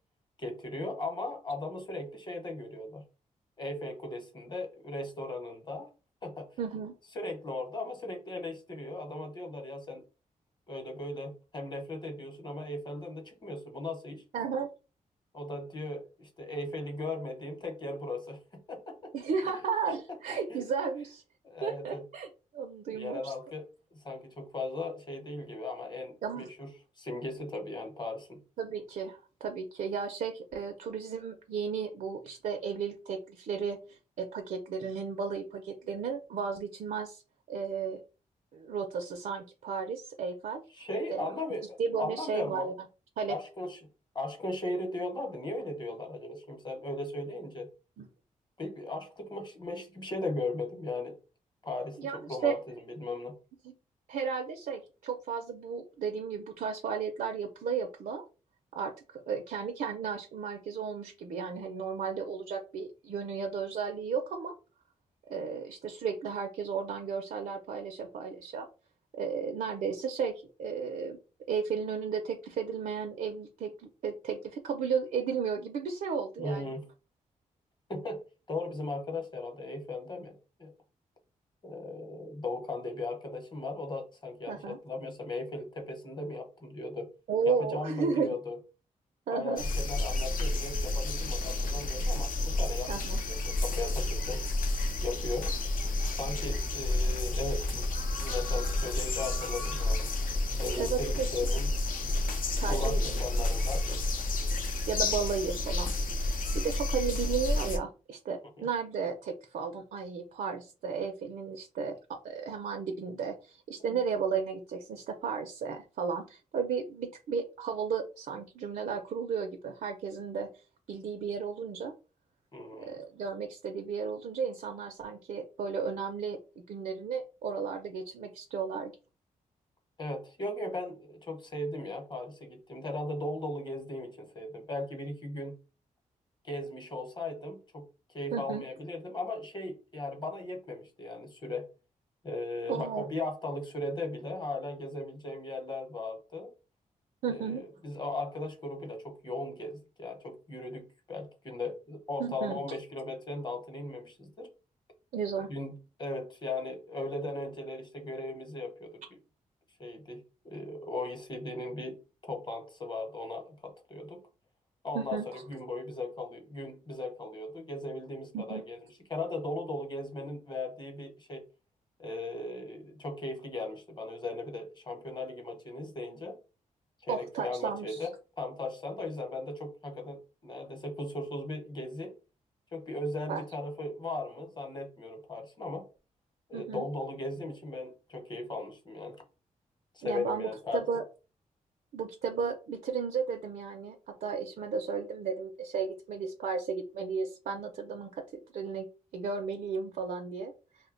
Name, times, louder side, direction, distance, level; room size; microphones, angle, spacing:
voice 1, 0.4-3.0 3.6-5.9 6.2-6.5 7.1-10.0 10.7-14.2 15.3-19.1 19.4-19.5 19.9-20.6 21.4-22.0 22.9-28.4 40.7-42.7 43.3-43.9 44.1-47.7 48.6-51.2 51.6-53.4 76.4-76.9 77.9-80.7 81.6-87.1 87.5-88.6 89.3-94.4 95.0-95.5 96.1-97.9 98.2-100.0 100.6-101.7 102.7-103.9 108.6-108.7 113.9-114.0 122.5-123.0 130.0-135.6 136.4-137.9 138.1-141.7 142.2-146.5 147.3-154.5 155.5-159.0 159.8-164.3 164.8-168.8 169.1-171.5 172.0-176.4 177.0-182.2 182.7-185.9 186.5-189.2 189.9-191.0, left 2 dB, 30° left, 0.9 m, -37 dB
voice 2, 6.6-6.9 14.3-14.7 19.1-21.2 21.6-22.3 22.5-23.3 26.2-26.5 28.6-37.2 37.5-38.0 38.5-40.6 41.1-41.3 41.8-42.7 43.2-43.4 48.0-48.1 52.0-52.6 54.1-58.2 58.7-64.5 65.3-68.7 69.1-71.2 71.5-73.7 74.0-76.7 84.5-84.8 87.3-88.4 89.3-89.6 92.9-93.2 100.8-101.3 102.6-103.4 104.9-106.3 106.5-120.6 120.9-121.9 122.8-126.4 126.7-129.0 138.3-138.6 142.7-143.1 147.2-147.6 152.2-152.6 155.1-155.5 164.9-165.4 168.3-168.6 177.1-178.1 183.3-183.4 186.5-186.8 190.0-191.0 191.9-198.2 198.5-198.9 199.1-200.5, right 6 dB, 75° right, 0.5 m, -34 dB
sound 1, 89.6-107.8, left 2 dB, 80° left, 0.7 m, -30 dB
2.7 x 2.1 x 3.8 m
cardioid pair, 100°, 14 cm